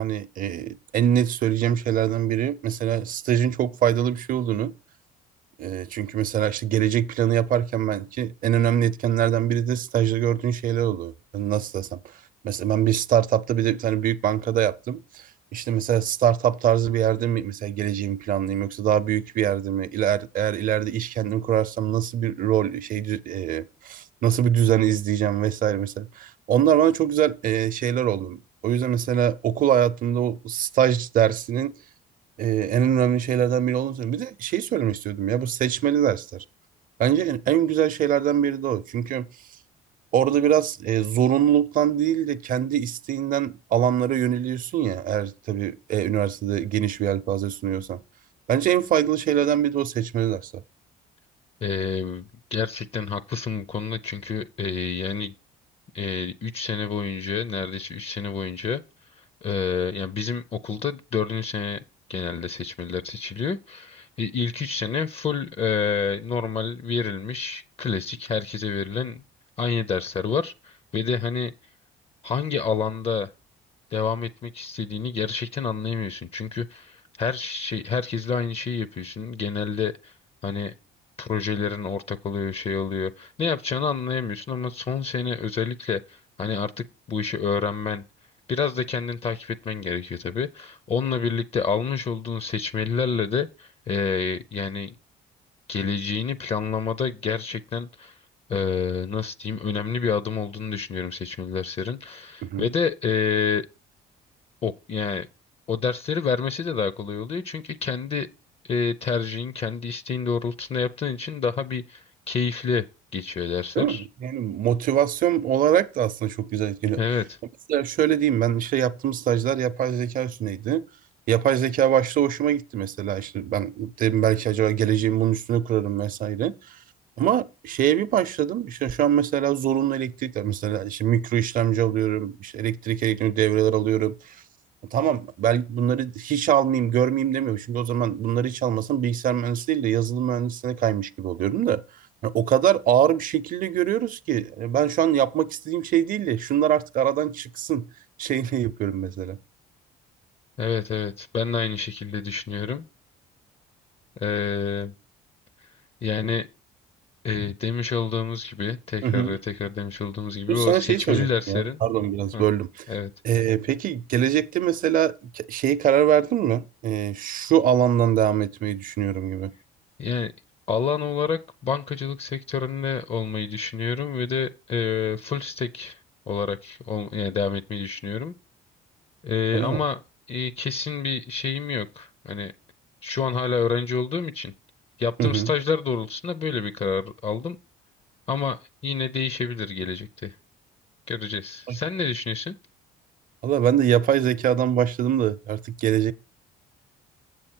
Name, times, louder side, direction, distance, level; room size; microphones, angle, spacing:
voice 1, 0.0-4.7 5.6-12.0 12.4-15.3 15.5-31.7 32.4-36.4 37.0-39.3 40.1-48.0 48.5-50.5 102.4-102.7 113.8-114.0 114.2-117.0 117.7-120.9 121.3-126.8 127.2-134.4 134.9-141.8 142.2-147.8 148.2-149.4 159.0-159.4 160.5-162.9 163.2-169.5 179.5-179.8 185.2-185.5 191.7-191.8 193.4-196.1, right 10 dB, 55° right, 0.6 m, -23 dB
voice 2, 51.6-55.3 55.9-58.8 59.4-61.8 62.1-69.2 69.6-71.5 72.2-73.3 73.9-80.1 80.4-80.7 81.2-88.0 88.5-94.9 95.7-98.2 98.5-103.7 104.6-105.3 105.7-108.3 108.6-112.8 113.1-114.0 117.0-117.2 150.6-152.9 154.2-154.9 156.0-156.5 157.2-161.8 162.3-162.4 162.9-163.1 170.0-170.3 170.7-176.0 176.3-178.3 179.2-180.0 180.3-182.5 183.0-184.5 185.0-187.6 188.3-190.3 191.1-192.6, left 6 dB, 35° left, 0.5 m, -28 dB
7.8 x 7.0 x 4.4 m
cardioid pair, 110°, 17 cm